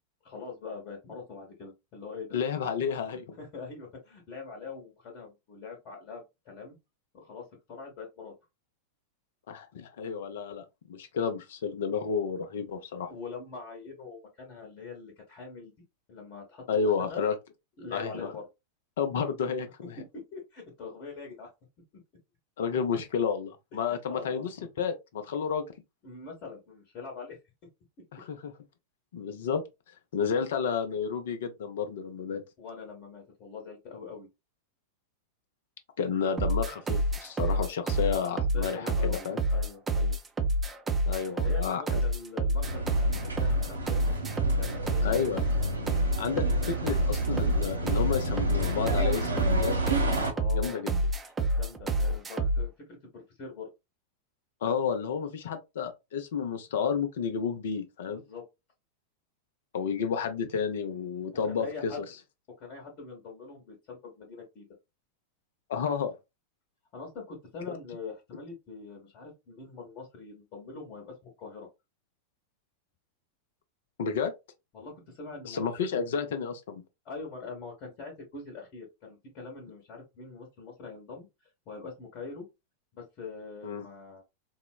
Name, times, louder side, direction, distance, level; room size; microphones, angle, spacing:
voice 1, 0.2-2.3 3.4-6.8 7.1-8.3 13.1-15.7 16.1-17.2 17.8-18.5 20.0-21.5 23.8-24.5 26.0-27.4 32.6-34.3 38.3-40.2 41.4-45.0 50.3-50.8 51.4-53.7 58.1-58.4 61.3-62.0 62.6-64.6 66.9-71.7 74.7-75.7 77.0-82.5 82.9-84.2, left 4 dB, 40° left, 1.0 m, -43 dB
voice 2, 2.3-3.4 9.5-13.1 16.7-17.3 17.9-18.3 19.0-20.0 22.6-25.7 28.1-28.5 29.1-29.6 30.1-32.4 36.0-39.4 41.1-42.0 45.0-45.4 46.2-49.8 50.5-51.0 54.6-58.2 59.7-61.9 65.7-66.1 74.0-74.3 75.5-76.8 83.6-83.8, left 6 dB, 60° left, 0.5 m, -31 dB
sound 1, 36.4-52.7, right 1 dB, 15° right, 0.5 m, -28 dB
sound 2, 42.6-50.3, right 2 dB, 80° right, 0.7 m, -31 dB
3.8 x 2.0 x 2.3 m
figure-of-eight pair, 90°, 0 cm